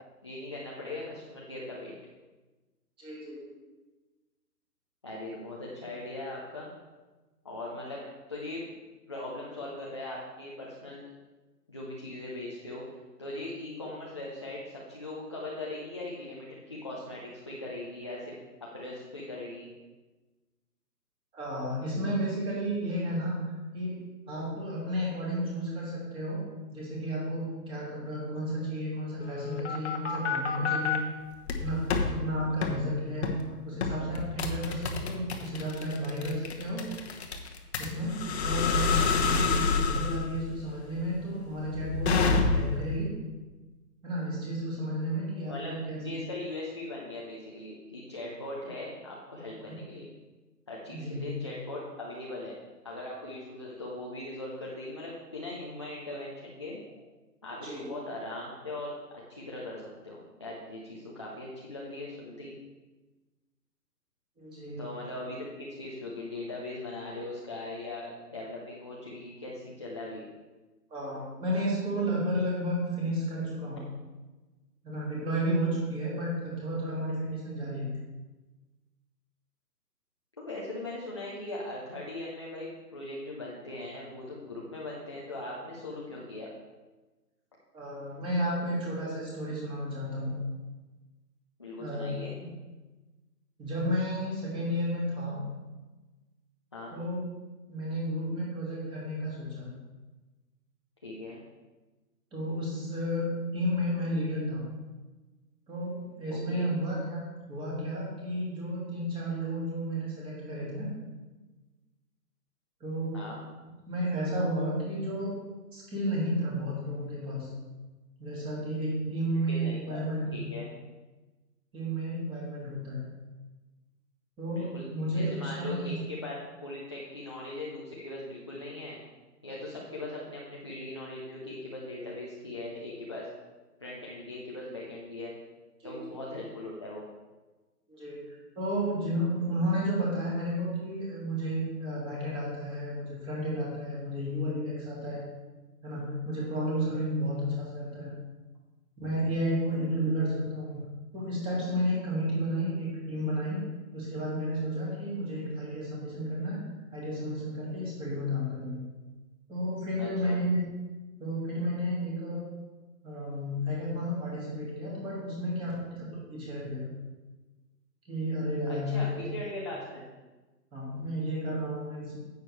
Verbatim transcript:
ये नहीं करना पड़ेगा कस्टमर केयर का वेट। जी जी। यार ये बहुत अच्छा आइडिया है आपका। और मतलब तो ये प्रॉब्लम सॉल्व कर रहा है आपके पर्सनल जो भी चीजें बेचते हो। तो ये ई कॉमर्स वेबसाइट सब चीजों को कवर करेगी या एक लिमिटेड की कॉस्मेटिक्स को ही करेगी या सिर्फ अपरेल्स को ही करेगी? आ, इसमें बेसिकली ये है ना कि आप अपने अकॉर्डिंग चूज कर सकते हो, जैसे कि आपको क्या कपड़ा कौन सा चाहिए, कौन सा फैशन का चाहिए, कौन सा पहनने का चाहिए, कितना कितना आपका बजट है, उस हिसाब से आप फिल्टर कर सकते हो, उस हिसाब से अप्लाई कर सकते हो इसमें। और अगर अगर आप ये समझने में तो हमारे चैटबॉट आपकी हेल्प करेगी, है ना, इस चीज़ को समझने में कि मतलब आपको ये कैसे। इसका यूएसपी बन गया बेसिकली कि चैटबॉट है आपको हेल्प करने के लिए। हर चीज के जी लिए चैटबॉट अवेलेबल है। अगर आपको इश्यूज है तो वो भी रिजॉल्व कर देगी, मतलब बिना ह्यूमन इंटरवेंशन के आप जी। इसको बहुत आराम से और अच्छी तरह कर सकते हो। यार ये चीज़ तो काफ़ी अच्छी लग रही है सुनते ही। जी तो मतलब अभी तक किस चीज़ पे हो कि डेटाबेस बना रहे हो उसका, या डेवलपिंग हो चुकी, क्या सीन चल रहा है अभी? हाँ, मैंने इसको लगभग लगभग फिनिश कर चुका हूँ, है ना, डिप्लॉय भी हो चुकी है, बट थोड़ा थोड़ा मॉडिफिकेशन जारी है। तो वैसे तो मैंने सुना है कि थर्ड ईयर में भाई प्रोजेक्ट जो बनते हैं वो तो ग्रुप में बनते हैं, तो आपने सोलो क्यों किया? अ, मैं आपको एक छोटा सा स्टोरी सुनाना चाहता हूँ। बिल्कुल अ, सुनाइए। जब मैं सेकेंड ईयर में था हाँ। तो मैंने ग्रुप में प्रोजेक्ट करने का सोचा। ठीक है। तो उस टीम में मैं लीडर था। तो इसमें ओके। हुआ क्या हुआ क्या कि जो तीन चार लोग जो मैंने सेलेक्ट करे थे, तो हाँ। मैं ऐसा हुआ कि जो स्किल नहीं था बहुत लोगों के पास, जैसा कि एक टीम में स्किल नहीं था। रिक्वायरमेंट ठीक है। टीम में रिक्वायरमेंट होता है। तो बिल्कुल। मुझे जैसे मान लो सामने एक के पास फुल स्टैक की नॉलेज है, दूसरे के पास बिल्कुल नहीं है, या तो सबके पास अपने अपने फील्ड की नॉलेज नहीं होती, एक के पास डेटाबेस की है, एक के पास फ्रंट एंड की, एक के पास बैक एंड की है। तो जी जी बहुत हेल्पफुल होता है वो। जी। तो जिन उन्होंने जो बताया मेरे को कि मुझे बैकएंड आता है, मुझे फ्रंट एंड आता है, मुझे यूआई यूएक्स आता है है ना, मुझे प्रॉब्लम सॉल्विंग बहुत अच्छा से आता है, मैं एआई को इंक्लूड कर सकता हूँ। तो इस टाइप से मैंने एक कमेटी बनाई, एक टीम बनाई। उसके बाद मैंने सोचा कि मुझे एक आइडिया सबमिशन करना है, आइडिया सबमिशन करके इस फील्ड में काम करना है। तो फिर अच्छा। मैंने तो फिर मैंने एक हैकाथॉन में पार्टिसिपेट किया, तो बट उसमें क्या हुआ कि सब लोग पीछे रह गया कि अरे यार मैं अच्छा, तो पीछे हट गया लास्ट में? हाँ मैं ये कर रहा हूँ, मैं इस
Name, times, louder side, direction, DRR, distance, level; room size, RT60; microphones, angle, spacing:
voice 1, 0.2-1.9 5.0-6.7 7.4-8.0 8.3-8.7 9.1-11.0 11.7-12.9 13.2-18.3 18.6-19.7 45.5-50.0 50.7-52.6 52.8-56.8 57.4-62.5 64.8-70.2 80.4-86.5 91.6-92.3 96.7-96.9 101.0-101.4 106.3-106.7 113.1-113.4 119.5-120.0 120.3-120.7 124.5-129.0 129.4-133.3 133.8-135.3 135.8-137.0 160.0-160.4 168.7-170.0, left 2 dB, 20° left, -4 dB, 0.5 m, -40 dB
voice 2, 3.0-3.4 21.3-23.4 23.7-24.0 24.3-26.4 26.7-31.0 31.6-33.4 33.6-36.9 37.8-43.1 44.0-46.0 49.7-49.8 50.9-51.2 57.5-57.8 64.4-64.8 70.9-73.8 74.8-77.9 87.7-90.3 91.8-92.2 93.6-95.4 96.9-97.3 97.7-99.7 102.3-104.6 105.7-110.9 112.8-113.2 113.9-115.4 115.7-117.5 118.2-120.4 121.7-123.0 124.4-125.9 135.8-136.0 137.9-145.2 145.8-148.1 149.0-150.8 151.1-153.6 153.9-156.6 156.9-158.8 159.5-160.6 161.2-162.4 163.0-166.9 168.0-169.3 170.7-172.2, equal, 10° right, -5 dB, 2.0 m, -32 dB
sound 1, 29.2-31.0 31.4-32.1 32.6-32.8 33.2-33.4 33.8-42.9, left 4 dB, 40° left, 1.1 m, -28 dB
10.5 x 8.2 x 3.2 m, 1.2 s
hypercardioid pair, 150°, 48 cm